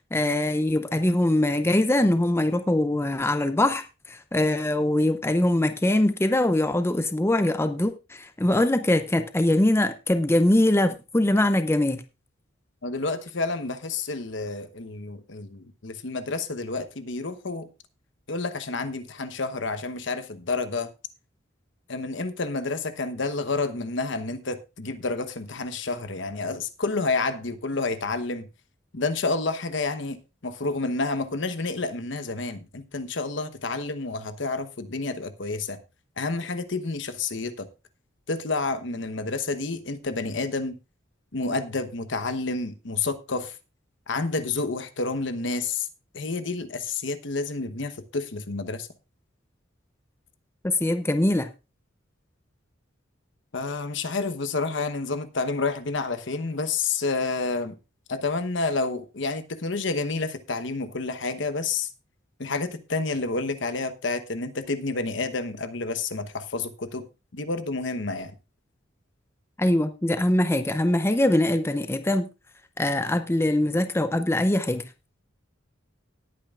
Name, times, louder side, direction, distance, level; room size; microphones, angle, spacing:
voice 1, 0.1-12.0 50.6-51.5 69.6-72.3 72.8-74.8, left 1 dB, 15° left, 0.6 m, -22 dB
voice 2, 12.8-17.7 18.3-20.9 21.9-28.5 28.9-30.2 30.4-35.8 36.2-37.7 38.3-40.8 41.3-43.5 44.1-45.9 46.1-48.9 53.5-57.7 58.1-61.9 62.4-67.0 67.3-68.3, left 3 dB, 65° left, 1.1 m, -29 dB
18.5 x 8.9 x 2.5 m
head